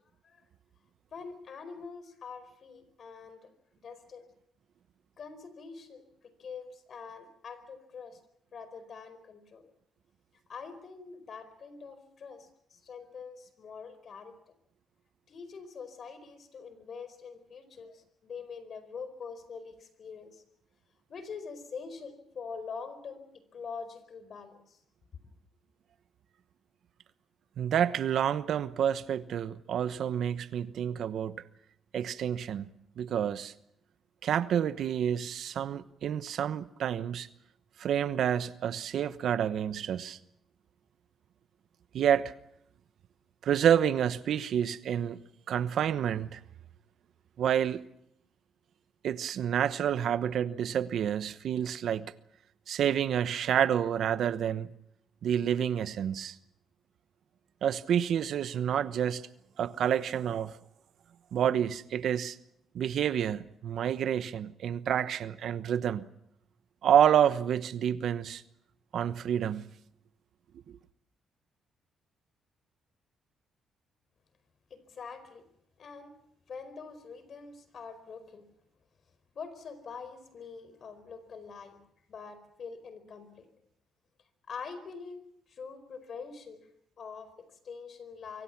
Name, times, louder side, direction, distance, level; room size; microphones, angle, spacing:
voice 1, 1.1-3.5 3.8-4.3 5.2-8.2 8.5-9.7 10.5-14.3 15.3-20.4 21.1-24.8 74.7-75.5 75.8-76.1 76.5-78.5 79.3-81.8 82.1-83.5 84.5-85.2 85.5-86.7 87.0-88.4, left 5 dB, 55° left, 4.7 m, -44 dB
voice 2, 27.6-31.4 31.9-32.7 33.0-33.5 34.2-37.3 37.8-40.2 41.9-42.3 43.4-45.2 45.5-46.4 47.4-47.8 49.0-52.1 52.7-54.7 55.2-56.4 57.6-59.2 59.6-60.6 61.3-62.4 62.7-66.0 66.8-68.4 68.9-69.7, right 9 dB, 70° right, 1.0 m, -28 dB
25.0 x 24.5 x 6.0 m
cardioid pair, 90°, 0 cm